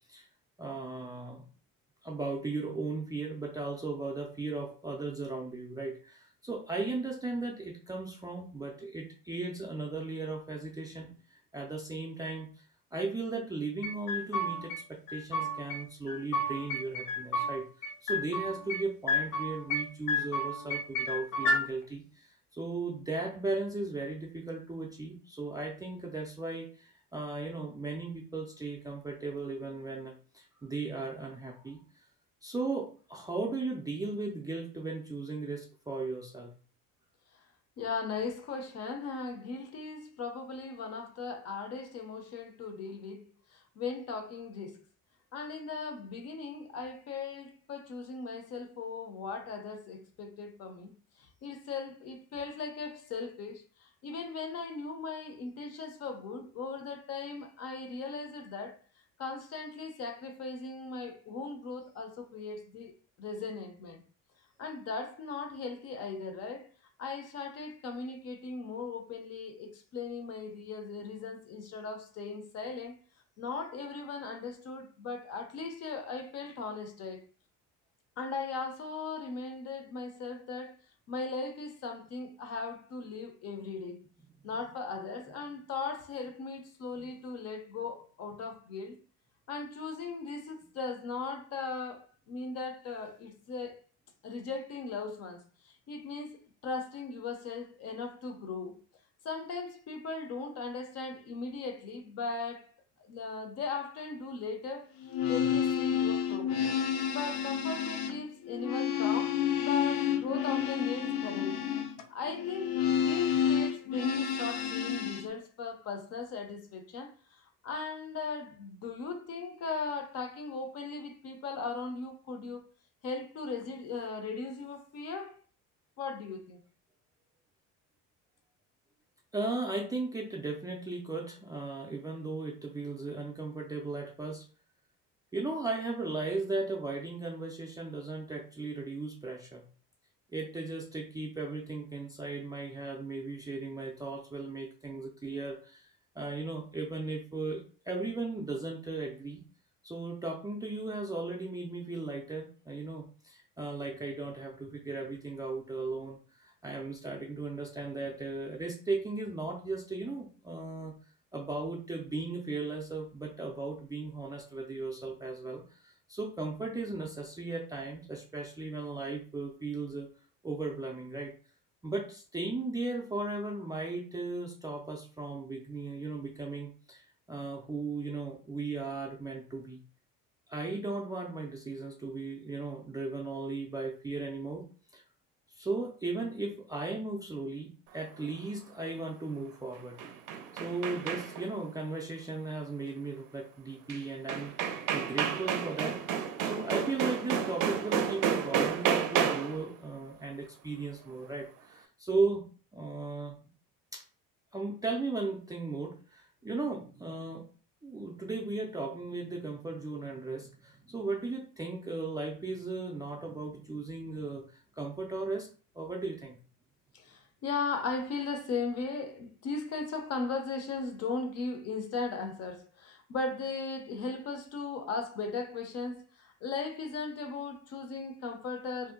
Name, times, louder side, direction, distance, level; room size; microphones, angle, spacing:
voice 1, 0.6-1.4 2.0-11.1 11.5-17.7 18.0-31.8 32.4-36.5 84.4-84.5 87.0-87.1 129.3-134.4 135.3-139.7 140.3-149.4 149.8-160.9 161.3-170.1 170.4-171.3 171.8-179.8 180.5-185.0 185.5-190.0 190.5-203.4 203.9-204.0 204.5-207.5 207.8-215.5 215.7-216.4, right 3 dB, 10° right, 0.3 m, -37 dB
sound 1, 13.8-14.8 15.1-15.8 16.1-17.5 17.8-18.8 19.1-19.8 20.1-21.6, left 1 dB, 70° left, 1.0 m, -31 dB
voice 2, 37.8-43.2 43.5-44.8 45.3-50.9 51.4-58.8 59.2-62.9 63.2-64.0 64.6-66.7 67.0-72.9 73.4-77.2 78.2-80.7 81.1-84.0 84.4-89.0 89.5-93.8 94.2-98.8 99.2-102.7 103.1-104.9 105.3-106.6 107.1-111.6 112.1-117.1 117.6-122.6 123.0-125.4 126.0-126.6 216.9-228.9, left 4 dB, 50° left, 0.6 m, -38 dB
sound 2, 105.0-115.3, left 9 dB, 90° left, 0.6 m, -30 dB
sound 3, 189.8-191.5 193.9-194.0 194.3-199.6, right 8 dB, 70° right, 0.5 m, -31 dB
2.6 x 2.1 x 3.7 m
cardioid pair, 135°, 34 cm